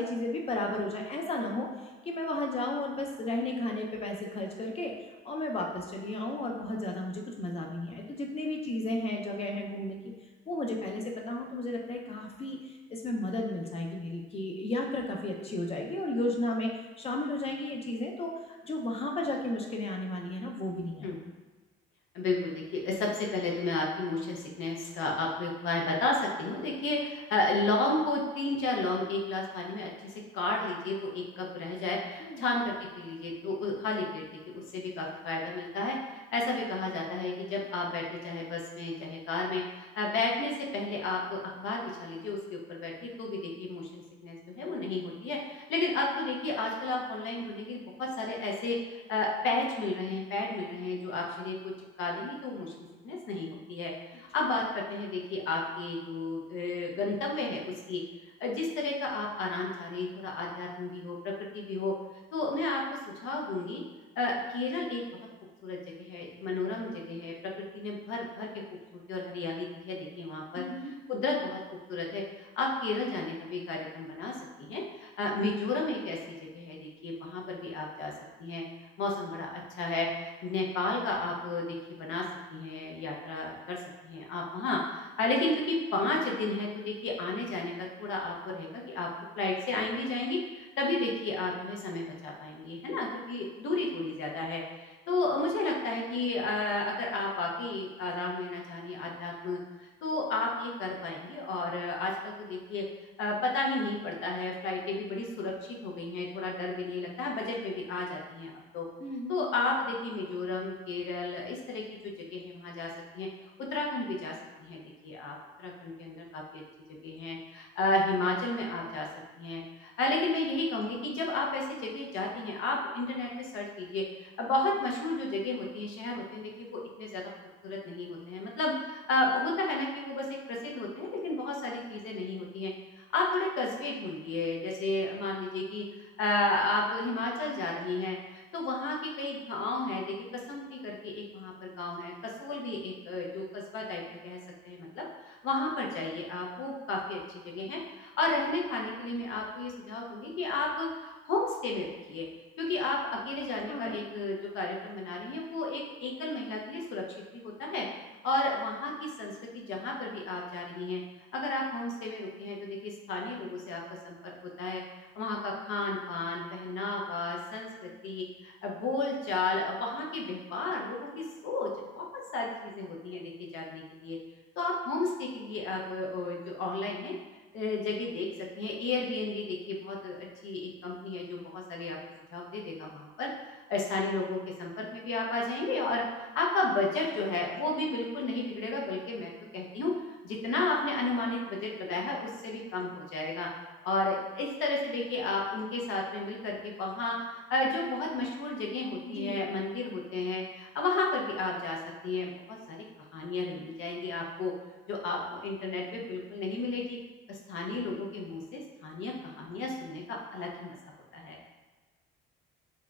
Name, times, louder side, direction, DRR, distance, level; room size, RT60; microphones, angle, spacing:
voice 1, 0.0-10.0 10.5-21.2 32.2-32.4 70.6-70.9 109.0-109.4 153.7-154.0 199.0-199.4, left 1 dB, 30° left, 2 dB, 0.5 m, -34 dB
voice 2, 22.1-29.9 30.3-51.7 52.0-58.0 58.4-61.9 62.3-62.8 63.2-63.8 64.2-65.1 65.6-67.3 67.7-68.5 68.9-70.6 71.1-71.6 71.9-78.1 78.4-78.6 79.0-82.2 82.5-83.8 84.0-89.1 89.4-102.8 103.2-105.6 105.8-108.9 109.3-113.3 113.7-114.3 114.6-116.6 117.0-119.1 119.4-127.2 127.6-132.7 133.0-144.4 144.6-152.3 152.6-157.0 157.3-157.9 158.2-161.0 161.3-164.8 165.1-171.7 171.9-174.2 174.6-177.1 177.5-178.3 178.6-182.0 182.3-189.9 190.2-193.5 193.8-201.8 202.0-202.8 203.1-204.5 204.9-207.0 207.3-211.4, left 2 dB, 75° left, 0 dB, 0.7 m, -33 dB
4.1 x 2.2 x 2.3 m, 1.3 s
cardioid pair, 100°, 20 cm